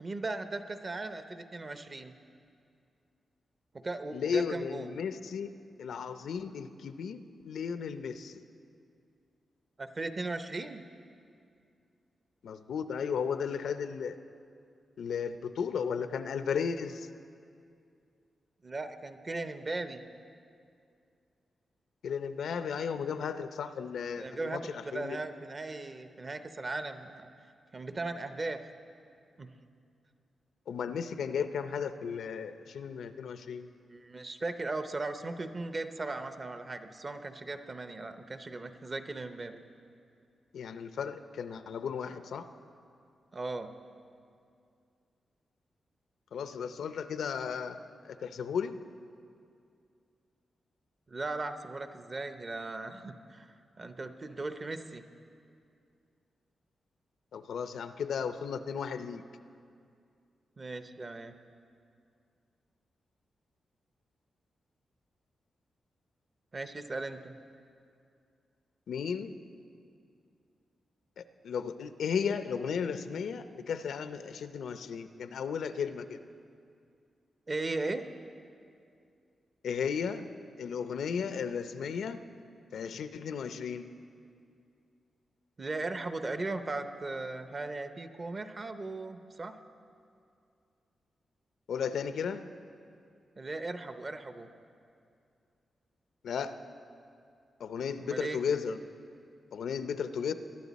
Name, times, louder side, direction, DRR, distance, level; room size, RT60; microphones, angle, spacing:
voice 1, 0.0-2.1 3.7-4.9 9.8-10.8 18.6-20.0 24.2-27.3 27.7-28.6 29.4-29.5 33.9-39.6 43.3-43.7 51.1-53.5 53.8-55.0 60.6-61.4 66.5-67.4 77.5-78.1 85.6-89.6 93.4-94.5 98.0-98.4, right 2 dB, 30° right, 9 dB, 0.6 m, -37 dB
voice 2, 4.1-5.5 5.8-8.4 12.4-14.2 15.0-17.1 22.0-25.2 30.7-33.7 40.5-42.5 46.3-48.8 57.3-59.2 68.9-69.3 71.2-76.2 79.6-80.3 80.6-82.2 82.7-83.9 91.7-92.4 96.2-96.6 97.6-98.8 99.5-100.3, left 6 dB, 85° left, 10 dB, 0.6 m, -34 dB
22.0 x 12.0 x 4.1 m, 2.4 s
wide cardioid pair, 165°, 0 cm